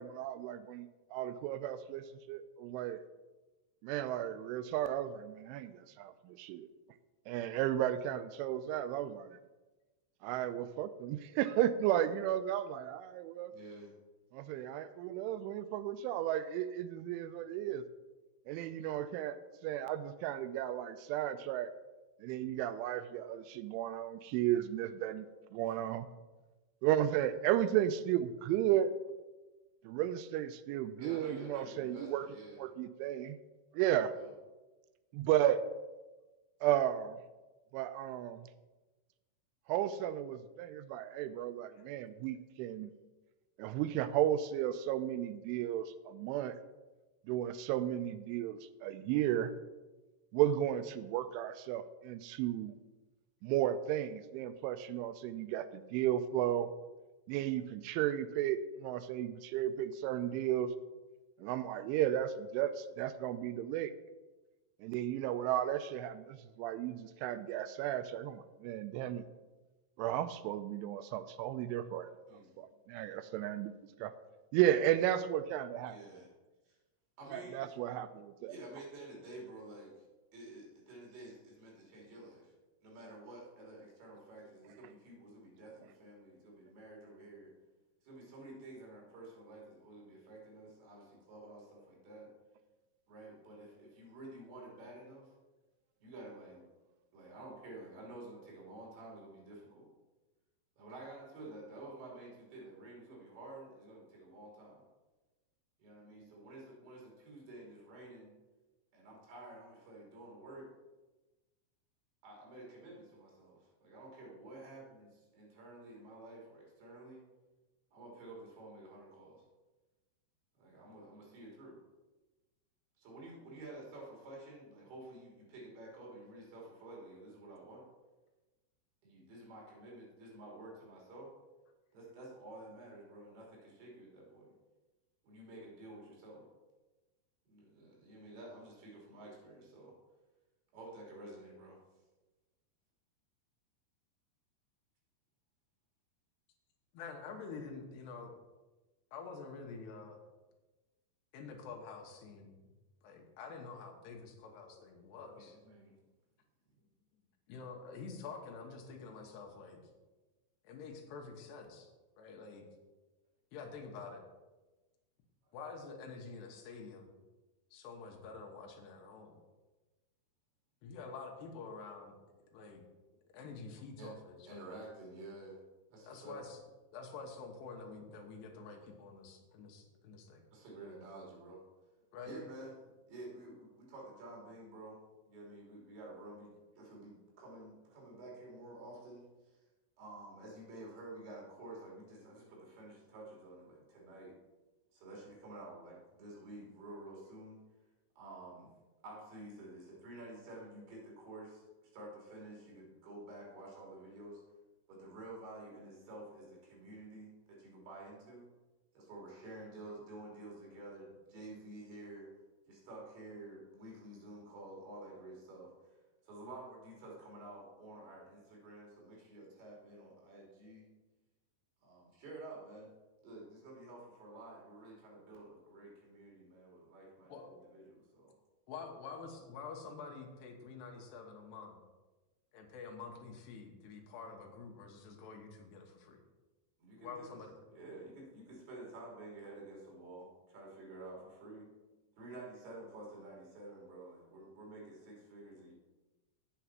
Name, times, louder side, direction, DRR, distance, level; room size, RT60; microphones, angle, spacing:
voice 1, 0.0-3.0 3.8-6.7 7.3-9.4 10.2-13.5 14.3-17.9 18.5-19.4 19.6-21.7 22.2-25.3 25.5-26.1 26.8-28.9 29.8-32.3 32.6-33.4 33.7-34.1 35.1-35.6 36.6-37.2 37.7-38.5 39.7-42.9 43.6-46.6 47.3-49.5 50.3-52.7 53.4-56.7 57.3-60.7 61.4-63.9 64.8-69.3 70.0-72.1 72.6-73.7 74.0-74.1 74.5-76.0 77.3-78.5, right 12 dB, 85° right, 13 dB, 3.0 m, -34 dB
voice 2, 13.5-13.9 25.6-25.9 31.0-32.6 34.2-34.3 60.2-60.5 72.3-72.8 75.9-76.3 76.6-76.8 77.2-77.7 78.5-80.0 80.3-82.5 82.8-87.5 88.0-92.3 93.1-95.3 96.0-96.6 97.1-99.9 100.8-104.8 105.8-108.3 108.9-110.7 112.2-117.2 117.9-119.4 120.6-121.8 123.0-127.8 129.0-131.3 131.9-134.5 135.2-136.5 137.5-139.9 140.7-141.8 155.3-155.9 174.0-174.1 174.5-175.6 175.9-176.4 180.5-181.6 182.2-189.5 190.0-194.4 194.9-197.6 198.2-198.7 199.0-204.4 204.9-208.5 208.9-212.3 212.7-216.0 216.2-220.8 221.8-222.9 223.2-228.3 236.8-237.4 237.7-241.7 242.2-245.7, right 2 dB, 55° right, -3 dB, 4.6 m, -51 dB
voice 3, 146.9-148.3 149.1-150.2 151.3-152.7 153.0-155.6 157.5-159.8 160.6-161.9 162.2-162.6 163.5-164.2 165.5-167.1 167.7-169.4 170.8-172.8 173.3-174.7 176.0-176.6 176.9-180.5 182.1-182.4 227.3-227.5 228.7-231.8 232.5-236.2 237.0-237.5, left 4 dB, 70° left, 2 dB, 3.0 m, -48 dB
8.1 x 7.2 x 5.9 m, 1.1 s
omnidirectional pair, 5.5 m